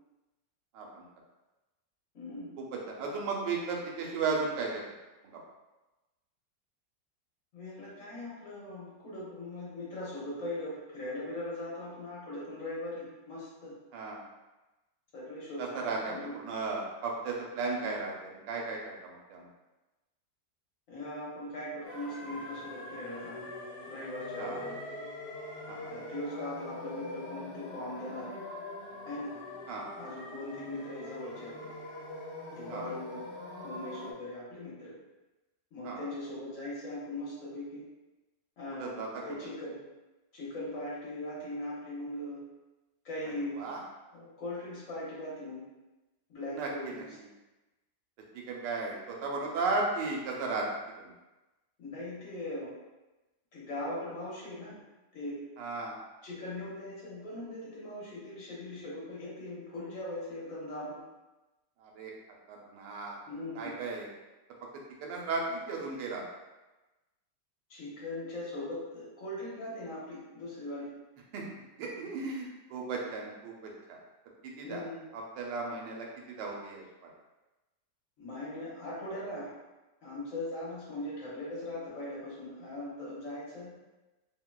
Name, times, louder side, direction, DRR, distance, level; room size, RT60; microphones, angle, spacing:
voice 1, 0.7-1.1 2.6-4.8 13.9-14.2 15.6-19.5 24.4-24.6 25.7-25.9 29.7-29.9 32.7-32.9 35.8-36.0 38.8-39.2 43.6-43.8 46.5-47.0 48.3-50.7 51.0-51.1 55.6-56.0 61.8-62.1 62.5-63.2 63.5-64.1 65.0-66.2 71.3-74.0 74.4-74.8 75.1-77.1, right 3 dB, 85° right, -1 dB, 1.3 m, -35 dB
voice 2, 2.1-2.6 7.5-13.7 15.1-16.4 20.9-23.4 23.8-24.8 25.9-28.5 29.0-29.3 29.9-31.8 32.5-33.3 33.6-34.9 35.7-37.9 38.6-39.8 40.3-42.4 43.0-43.6 44.1-45.7 46.3-47.1 51.8-52.7 53.5-54.8 55.1-55.4 56.2-61.0 63.3-63.8 67.7-70.9 74.6-75.0 78.2-79.5 80.0-83.7, left 1 dB, 50° left, -7 dB, 1.3 m, -40 dB
sound 1, 21.8-34.1, left 2 dB, 85° left, 1.2 m, -43 dB
3.1 x 2.8 x 2.2 m, 1.1 s
omnidirectional pair, 1.9 m